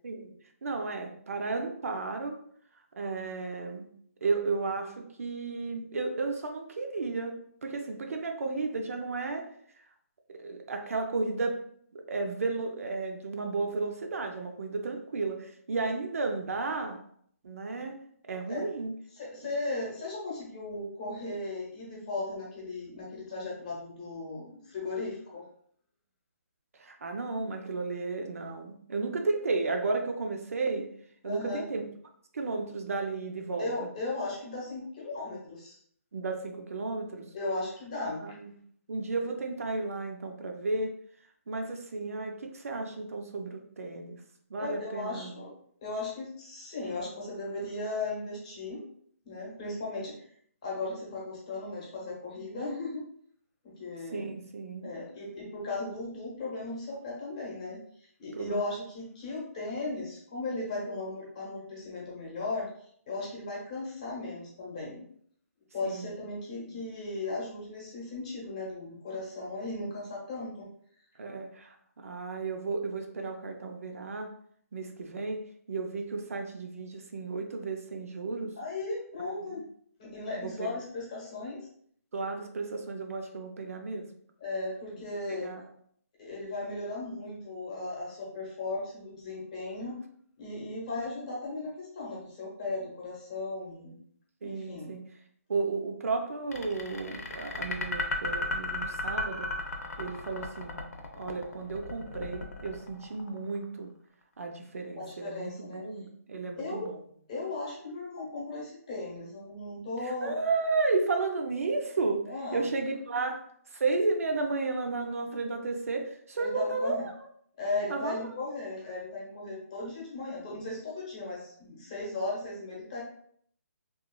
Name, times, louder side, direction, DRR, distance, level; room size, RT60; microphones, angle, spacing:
voice 1, 0.6-2.4 3.0-3.9 4.2-9.5 10.3-11.7 11.9-17.0 17.4-18.9 26.7-30.9 31.2-31.8 32.3-33.9 36.1-37.3 38.0-38.6 38.9-41.0 41.5-44.2 44.5-45.4 54.1-54.9 58.4-58.7 65.8-66.2 66.7-66.8 71.2-74.3 74.7-78.6 79.5-79.6 80.4-80.7 82.1-84.1 85.3-85.6 94.4-95.0 95.5-99.5 100.0-103.9 104.4-107.0 110.0-117.1 117.9-118.3, right 3 dB, 65° right, 4 dB, 0.5 m, -33 dB
voice 2, 19.1-25.4 31.2-31.6 33.6-35.8 37.3-38.3 44.6-45.5 45.8-48.8 49.2-50.1 50.6-53.0 53.6-54.2 54.8-62.7 63.1-65.0 65.7-70.7 78.5-79.6 80.0-81.6 84.4-85.5 86.2-90.0 90.4-94.0 94.4-94.9 105.0-105.8 106.6-106.9 107.3-110.4 112.3-112.6 113.0-113.1 116.4-117.0 117.6-123.0, left 2 dB, 25° left, -4 dB, 0.8 m, -36 dB
sound 1, 96.5-103.6, left 2 dB, 75° left, 0.5 m, -34 dB
3.0 x 2.3 x 2.2 m, 0.63 s
hypercardioid pair, 170°, 8 cm